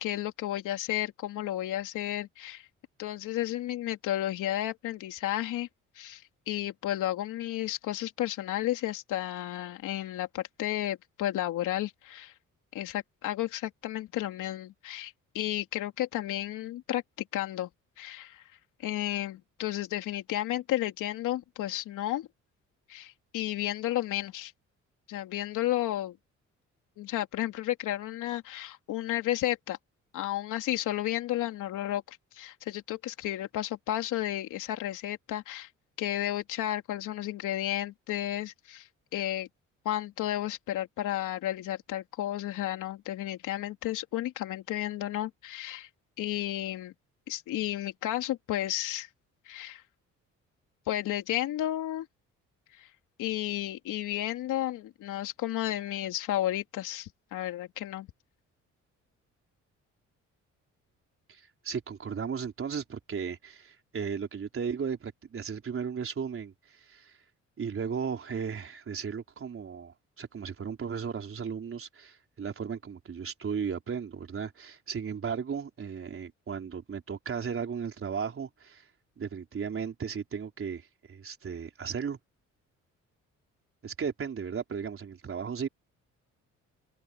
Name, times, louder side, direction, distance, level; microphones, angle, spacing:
voice 1, 0.0-2.7 3.0-5.7 5.9-12.3 12.7-17.7 18.0-18.4 18.8-22.3 22.9-24.5 25.1-26.2 27.0-29.8 30.1-35.7 36.0-38.9 39.1-39.5 39.8-45.9 46.2-46.9 47.3-49.1 49.4-49.8 50.9-52.1 52.8-52.9 53.2-58.1, left 14 dB, 90° left, 3.3 m, -32 dB
voice 2, 61.3-67.2 67.6-78.8 79.2-82.2 83.8-85.7, right 6 dB, 45° right, 4.3 m, -35 dB
cardioid pair, 90°, 30 cm